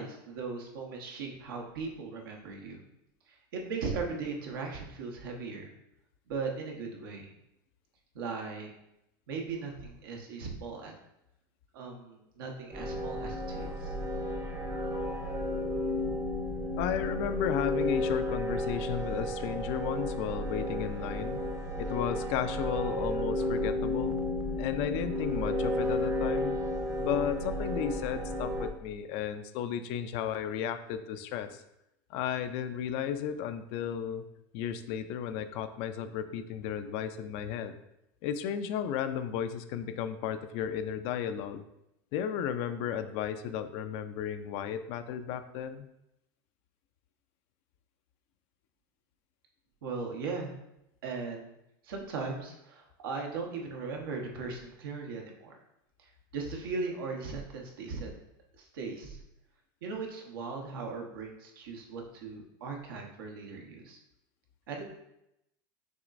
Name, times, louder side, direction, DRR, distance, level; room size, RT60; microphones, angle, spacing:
voice 1, 0.0-2.8 3.3-5.7 6.3-7.3 8.1-8.7 9.3-10.9 11.7-13.9 49.8-50.5 51.0-51.5 51.8-55.6 56.3-58.2 58.6-59.2 59.8-64.0 64.7-64.9, right 4 dB, 80° right, 1 dB, 1.0 m, -38 dB
sound 1, 12.7-28.7, left 1 dB, 20° right, 0.6 m, -32 dB
voice 2, 16.8-21.4 21.8-24.2 24.6-26.6 27.0-31.6 32.1-34.2 34.5-37.7 38.2-41.6 42.1-45.9, left 9 dB, 55° left, 10 dB, 0.4 m, -34 dB
6.1 x 3.1 x 2.6 m, 0.84 s
supercardioid pair, 110°, 12 cm